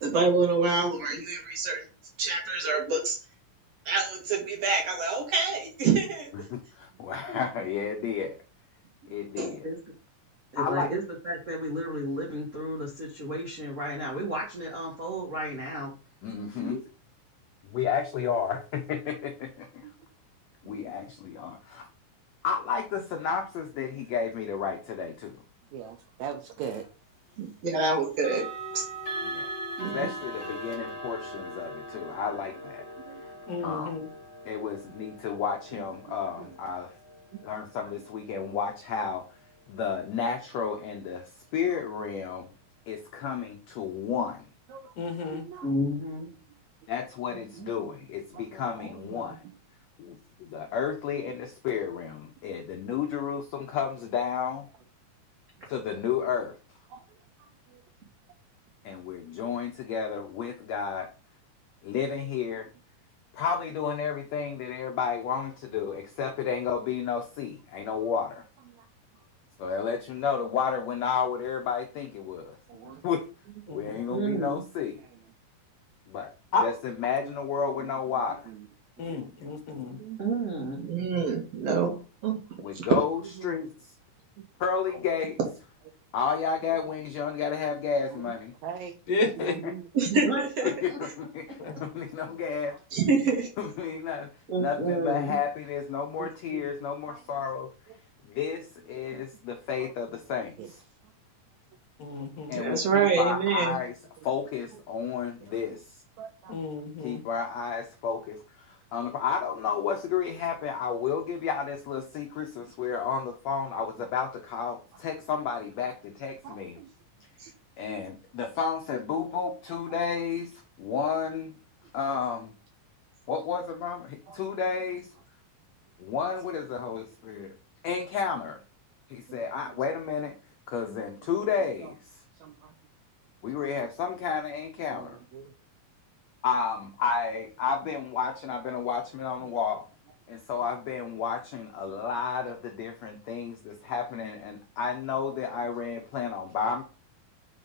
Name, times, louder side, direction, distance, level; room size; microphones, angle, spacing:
voice 1, 0.0-1.9 2.2-3.2 3.9-6.3 7.3-7.4 9.4-9.6 27.4-28.5 28.7-28.8 80.8-81.9 82.2-82.4 89.9-90.7 92.9-93.5 99.1-99.2 102.6-103.8 117.4-117.5, right 4 dB, 60° right, 1.8 m, -26 dB
voice 2, 6.3-8.4 9.1-9.7 10.6-10.9 16.2-16.8 17.6-19.7 20.6-21.9 22.4-25.4 29.2-29.5 29.9-32.9 33.6-33.9 34.4-36.9 37.4-39.2 39.7-42.5 42.9-44.4 46.9-49.4 50.0-54.7 55.7-56.6 58.8-61.1 61.8-62.7 63.3-68.4 69.6-72.6 72.8-73.2 73.7-74.9 76.1-76.3 76.6-78.5 82.6-83.7 84.6-85.4 86.1-88.5 89.4-89.7 90.6-92.8 93.6-94.3 94.6-97.7 98.2-100.8 102.5-104.0 104.2-106.0 107.0-116.8 117.8-121.6 121.9-122.5 123.3-125.1 126.0-127.5 127.8-128.6 129.1-130.4 130.7-132.0 133.4-135.2 136.4-139.9 140.3-146.8, left 6 dB, 90° left, 1.5 m, -31 dB
voice 3, 10.5-15.9 16.6-16.8 20.6-20.8 29.8-30.1 45.6-46.3 74.1-74.6 80.2-80.8 90.2-91.0 91.5-91.6 94.5-95.4, right 1 dB, 40° right, 1.0 m, -32 dB
voice 4, 25.7-26.8 31.8-31.9 33.1-33.2 36.1-36.5 44.7-44.9 45.3-45.7 47.6-47.7 48.3-48.4 48.7-49.4 56.9-57.0 68.0-68.1 72.7-73.0 77.2-77.3 77.8-77.9 78.5-78.6 79.0-79.3 79.9-80.2 88.2-88.3 88.6-88.9 89.4-89.8 96.2-96.6 97.1-97.2 99.8-99.9 100.6-100.7 106.2-106.5 116.4-116.9 124.3-124.4 129.3-129.4 131.8-131.9 132.4-132.7 134.9-135.5 141.9-142.0, right 8 dB, 85° right, 1.6 m, -41 dB
sound 1, 26.6-26.8 28.1-39.0, right 1 dB, 40° left, 2.7 m, -40 dB
voice 5, 33.5-34.1 45.0-45.4 73.7-73.9 76.5-76.7 79.0-80.0 89.1-89.6 91.6-91.8 102.0-102.5 106.5-107.2, left 3 dB, 60° left, 1.9 m, -31 dB
5.4 x 3.8 x 5.3 m
omnidirectional pair, 3.9 m